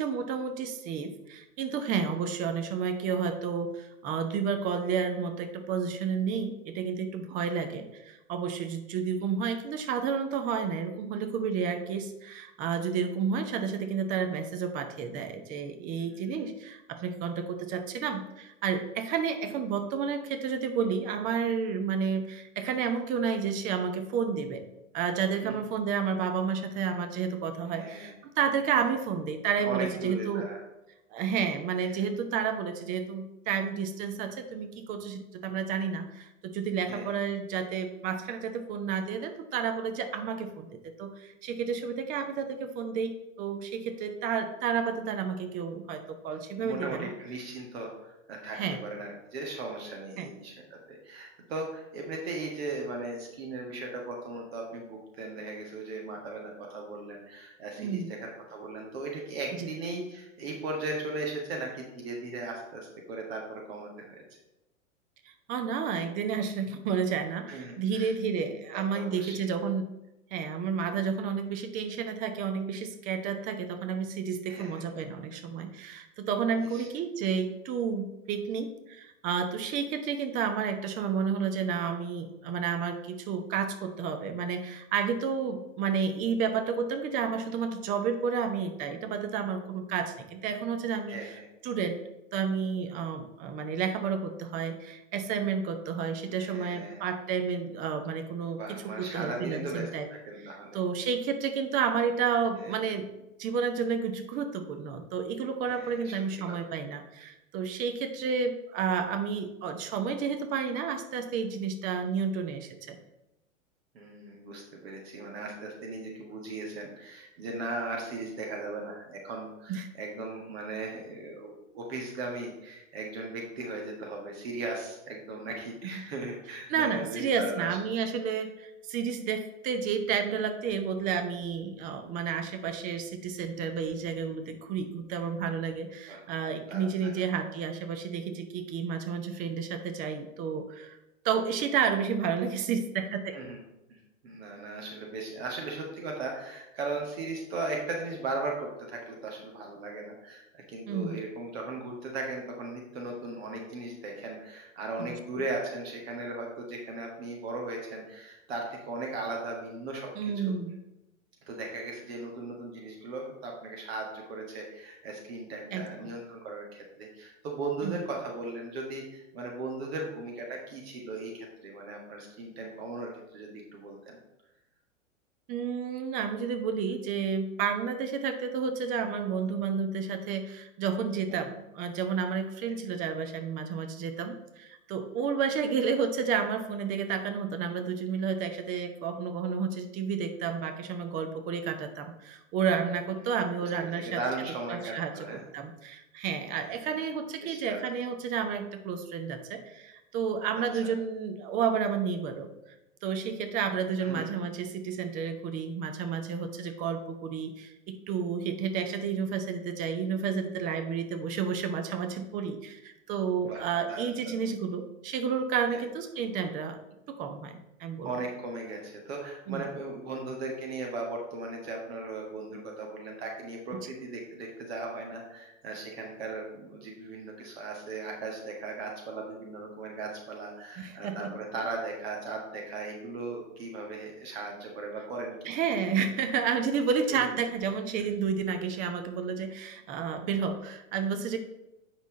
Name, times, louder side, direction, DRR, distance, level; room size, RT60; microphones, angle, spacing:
voice 1, 0.0-24.7 24.9-30.5 31.1-47.1 48.5-48.8 50.2-50.3 57.8-58.1 59.6-59.7 65.3-69.9 70.3-92.0 92.3-100.1 100.7-103.1 103.4-113.0 119.7-119.9 125.9-126.0 126.7-141.0 141.2-143.3 150.9-151.2 155.0-155.2 160.2-160.8 165.7-166.1 167.8-168.0 175.5-194.2 194.7-195.1 195.5-202.5 203.0-216.8 217.1-218.1 219.5-219.7 223.7-223.8 230.8-231.3 235.4-241.4, right 6 dB, 20° right, 7 dB, 0.6 m, -31 dB
voice 2, 16.0-16.5 25.4-25.6 27.8-28.1 29.5-30.6 31.8-31.9 36.9-37.2 46.6-64.2 67.5-68.1 68.4-68.5 68.7-69.5 74.5-74.8 76.7-76.9 91.1-91.5 96.4-97.0 98.6-100.8 102.6-102.8 105.7-106.6 113.9-127.7 136.1-136.2 136.7-137.2 143.3-143.6 144.2-160.1 160.5-160.6 161.5-174.2 181.3-181.4 182.7-182.8 193.8-195.4 196.6-196.9 197.4-197.9 200.8-200.9 204.0-204.2 213.4-213.6 213.9-214.4 215.7-215.8 218.0-235.6 237.1-237.3, right 3 dB, 50° right, 1 dB, 1.7 m, -38 dB
8.1 x 5.7 x 3.9 m, 0.91 s
figure-of-eight pair, 100°, 40 cm